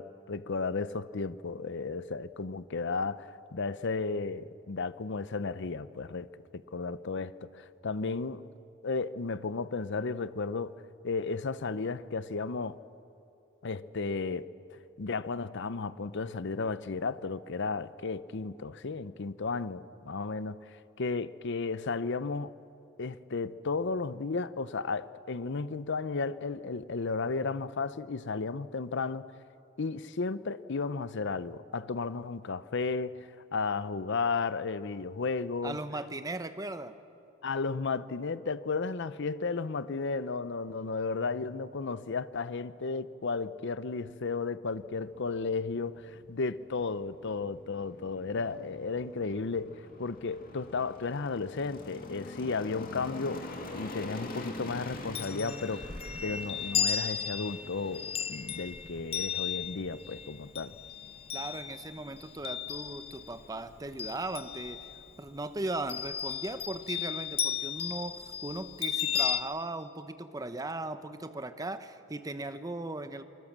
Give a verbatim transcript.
recordar esos tiempos, eh, o sea, como que da, da ese, da como esa energía, pues rec- recordar todo esto. También eh, me pongo a pensar y recuerdo eh, esas salidas que hacíamos, este, ya cuando estábamos a punto de salir de bachillerato, lo que era, ¿qué? Quinto, sí, en quinto año, más o menos, que, que salíamos este, todos los días, o sea, a- en un quinto año ya el, el- el- el horario era más fácil y salíamos temprano y siempre íbamos a hacer algo, a tomarnos un café, a jugar eh, A videojuegos, los matinés, ¿recuerda? a los matinés. ¿Te acuerdas la fiesta de los matinés? No, no, no, no, de verdad yo no conocía hasta gente de cualquier liceo, de cualquier colegio, de todo, todo, todo, todo. Era, era increíble porque tú estabas, tú eras adolescente, eh, sí, había un cambio y tenías un poquito más de responsabilidad, pero, pero no, no eras ese adulto del que eres hoy en día, pues como tal. Claro, en ese momento todavía tu- tus papás te ayudaban, te, no te ayudaban, respondían por ti realmente, porque uno, uno que si trabajaba un poquito por allá, un poquito por acá y tenía algo en el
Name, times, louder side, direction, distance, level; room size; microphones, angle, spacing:
voice 1, 0.0-6.3 6.7-8.5 8.8-12.8 13.6-14.5 15.0-22.5 23.0-29.2 29.8-33.1 33.5-35.8 37.4-55.9 56.2-60.7, left 4 dB, 60° left, 0.7 m, -34 dB
voice 2, 35.6-37.0 61.3-64.9 65.2-73.2, right 2 dB, 15° right, 0.9 m, -38 dB
sound 1, 44.7-64.1, left 1 dB, 45° left, 2.4 m, -46 dB
Chime, 54.9-63.4 63.7-65.1 65.9-69.4, left 8 dB, 30° left, 0.8 m, -35 dB
24.5 x 21.0 x 7.4 m
head